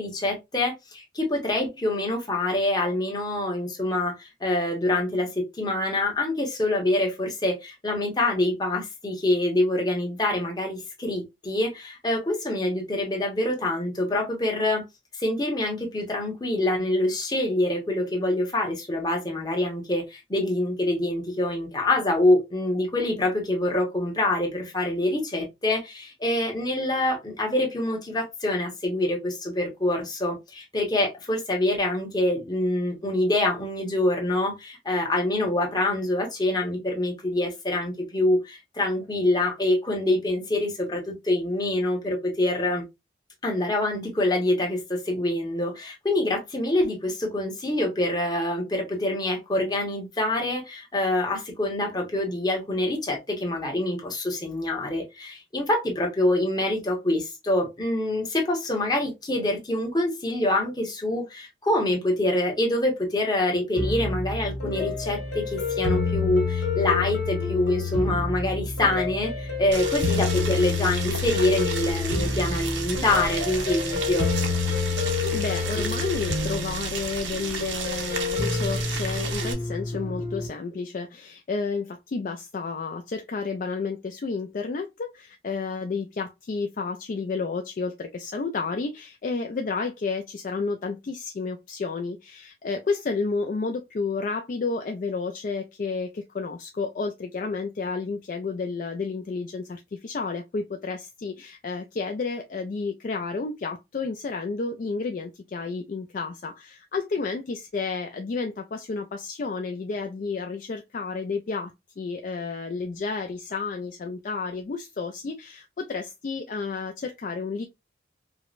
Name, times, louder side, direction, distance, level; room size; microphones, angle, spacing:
voice 1, 0.0-14.8 15.2-42.8 43.4-74.3, left 1 dB, 20° left, 0.9 m, -25 dB
sound 1, 63.8-80.5, left 4 dB, 75° left, 1.6 m, -28 dB
Boiling, 69.7-79.5, right 5 dB, 80° right, 0.7 m, -33 dB
voice 2, 74.9-117.6, left 4 dB, 45° left, 0.3 m, -31 dB
4.6 x 2.1 x 2.4 m
head